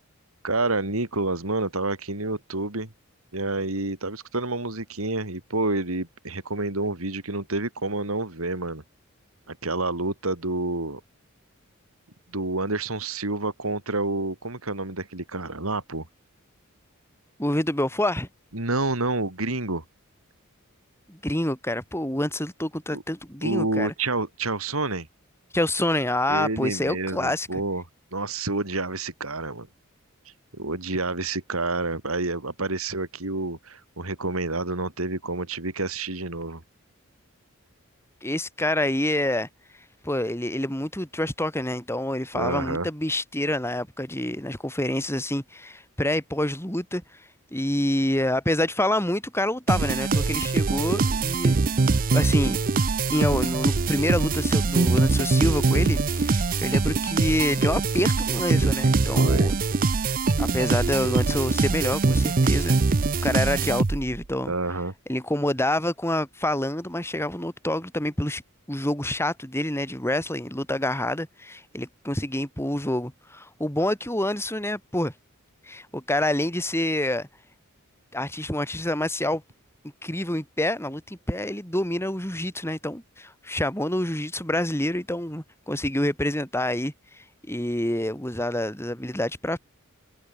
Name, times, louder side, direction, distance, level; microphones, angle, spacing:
voice 1, 0.4-2.9 3.3-8.8 9.5-11.0 12.3-16.1 18.5-19.8 22.9-23.0 23.4-25.1 26.3-27.9 28.1-29.7 30.5-36.6 42.3-42.9 59.1-59.5 64.5-64.9, right 2 dB, 75° right, 3.9 m, -28 dB
voice 2, 17.4-18.3 21.1-23.9 25.5-27.6 38.2-39.5 40.0-47.0 47.5-51.6 52.1-52.6 53.1-59.6 60.4-62.8 63.2-64.5 65.1-68.4 68.7-75.1 75.7-77.3 78.1-79.4 80.0-89.6, left 1 dB, 10° left, 7.3 m, -27 dB
sound 1, 49.7-64.2, right 3 dB, 40° right, 0.6 m, -23 dB
head